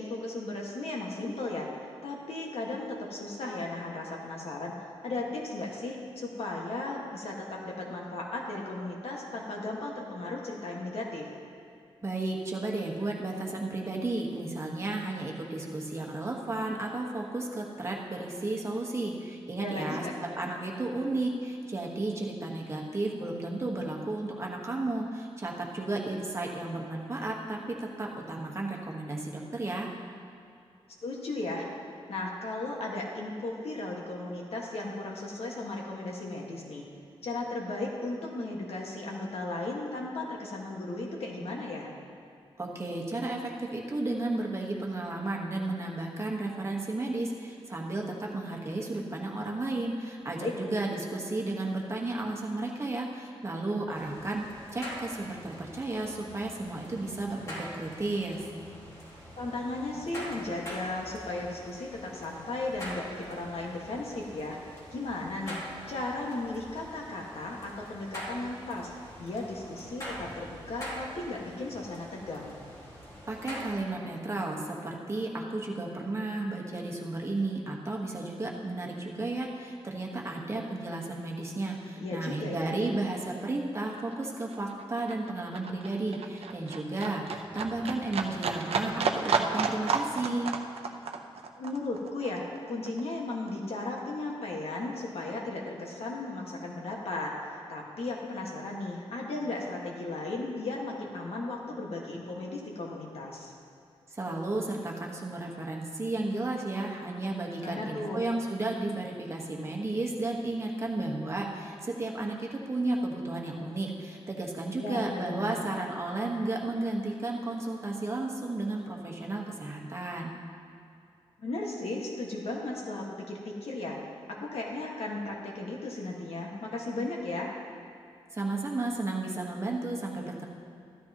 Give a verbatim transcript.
info ke sumber resmi emang simpel ya, tapi kadang tetap susah ya nahan rasa penasaran. Ada tips nggak sih supaya bisa tetap dapat manfaat dari komunitas tanpa gampang terpengaruh cerita yang negatif? Baik, coba deh buat batasan pribadi. Misalnya hanya ikut diskusi yang relevan atau fokus ke thread berisi solusi. Ingat ya, Boleh. setiap anak itu unik. Jadi cerita negatif belum tentu berlaku untuk anak kamu. Catat juga insight yang bermanfaat, tapi tetap utamakan rekomendasi dokter ya. Setuju ya. Nah, kalau ada info viral di komunitas yang kurang sesuai sama rekomendasi medis nih, cara terbaik untuk mengedukasi anggota lain tanpa terkesan menggurui itu kayak gimana ya? Oke, cara efektif itu dengan berbagi pengalaman dan menambahkan referensi medis sambil tetap menghargai sudut pandang orang lain. Ajak juga diskusi dengan bertanya alasan mereka ya. Lalu arahkan cek ke sumber terpercaya supaya semua itu bisa berpikir kritis. Tantangannya sih menjaga supaya diskusi tetap santai dan nggak bikin orang lain defensif ya. Gimana nih cara memilih kata-kata atau pendekatan yang pas biar diskusi tetap terbuka tapi nggak bikin suasana tegang. Pakai kalimat netral seperti aku juga pernah baca di sumber ini atau bisa juga menarik juga ya ternyata ada penjelasan medisnya. Iya Nah, juga ya. dari bahasa perintah fokus ke fakta dan pengalaman pribadi dan juga tambahkan emosi ramah atau ucapan terima kasih. Menurutku ya, kuncinya emang di cara penyampaian supaya tidak terkesan memaksakan pendapat. Tapi aku penasaran nih, ada nggak strategi lain biar makin aman waktu berbagi info medis di komunitas? Selalu sertakan sumber referensi yang jelas ya, hanya bagikan Gimana info tuh? yang sudah diverifikasi medis dan ingatkan bahwa setiap anak itu punya kebutuhan yang unik. Tegaskan juga bahwa saran online nggak menggantikan konsultasi langsung dengan profesional kesehatan. Bener sih, setuju banget setelah aku pikir-pikir ya. Aku kayaknya akan praktekin itu sih nantinya. Makasih banyak ya. Sama-sama senang bisa membantu, sampai bertemu.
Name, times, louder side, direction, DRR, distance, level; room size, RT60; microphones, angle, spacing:
voice 1, 0.0-4.8 5.0-11.3 19.6-20.1 31.0-31.7 32.1-36.8 37.2-41.9 50.4-50.5 59.4-65.6 65.9-68.9 69.2-72.6 82.0-82.6 91.6-103.5 107.6-108.2 114.8-115.6 121.4-124.0 124.3-127.5, left 2 dB, 80° left, -1 dB, 1.7 m, -36 dB
voice 2, 12.0-29.9 42.6-54.4 54.7-58.4 73.3-90.6 104.1-120.3 128.3-130.5, right 2 dB, 30° right, -1 dB, 1.4 m, -33 dB
sound 1, 53.9-73.7, equal, 35° left, 2.9 m, -44 dB
Livestock farm animals working animals, 82.3-82.4 82.7-93.7 94.0-95.0 95.3-95.4, right 5 dB, 85° right, 0.7 m, -33 dB
14.0 x 12.5 x 3.0 m, 2.5 s
wide cardioid pair, 135°, 10 cm